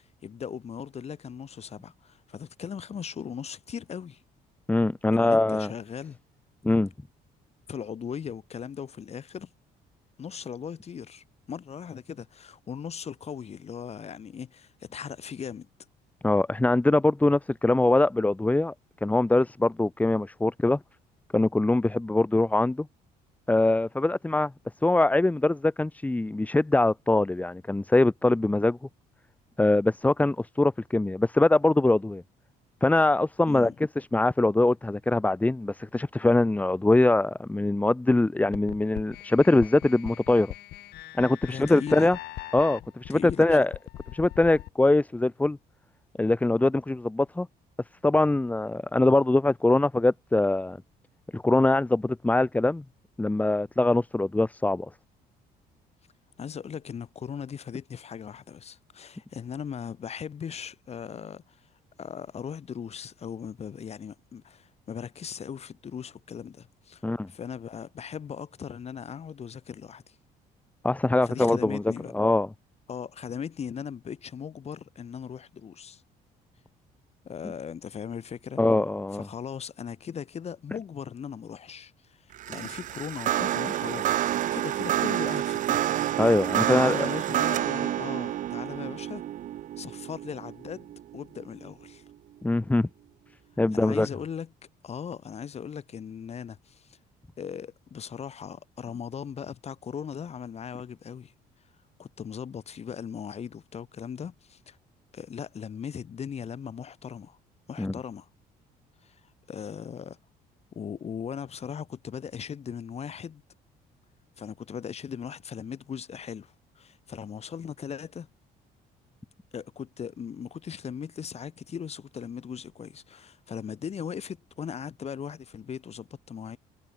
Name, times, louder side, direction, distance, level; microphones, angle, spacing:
voice 1, 0.0-4.2 5.1-6.2 7.7-9.5 10.2-15.7 33.5-33.7 41.5-42.1 43.1-43.6 56.4-61.7 62.0-70.2 71.2-72.1 72.9-76.0 77.2-78.6 79.1-85.8 86.6-89.2 89.8-92.0 93.7-94.5 94.8-97.0 97.4-101.3 102.0-104.8 105.1-107.4 107.7-108.3 109.0-109.1 109.5-110.2 110.7-113.4 114.4-118.3 119.5-126.6, left 7 dB, 40° left, 1.6 m, -38 dB
voice 2, 4.7-5.7 6.6-6.9 16.2-18.7 19.0-20.8 21.3-22.9 23.5-24.5 24.8-28.8 29.6-32.2 32.8-40.5 41.2-42.2 42.5-43.7 44.1-45.6 46.2-47.5 48.0-50.8 51.3-52.8 53.2-54.9 67.0-67.3 70.8-71.8 72.1-72.5 78.6-79.3 86.2-87.1 92.4-92.9 93.6-94.1 107.8-107.9, left 2 dB, 10° left, 0.7 m, -23 dB
sound 1, 38.5-44.7, left 16 dB, 80° left, 2.5 m, -41 dB
sound 2, 82.3-91.7, right 12 dB, 50° right, 0.5 m, -29 dB
cardioid pair, 110°, 17 cm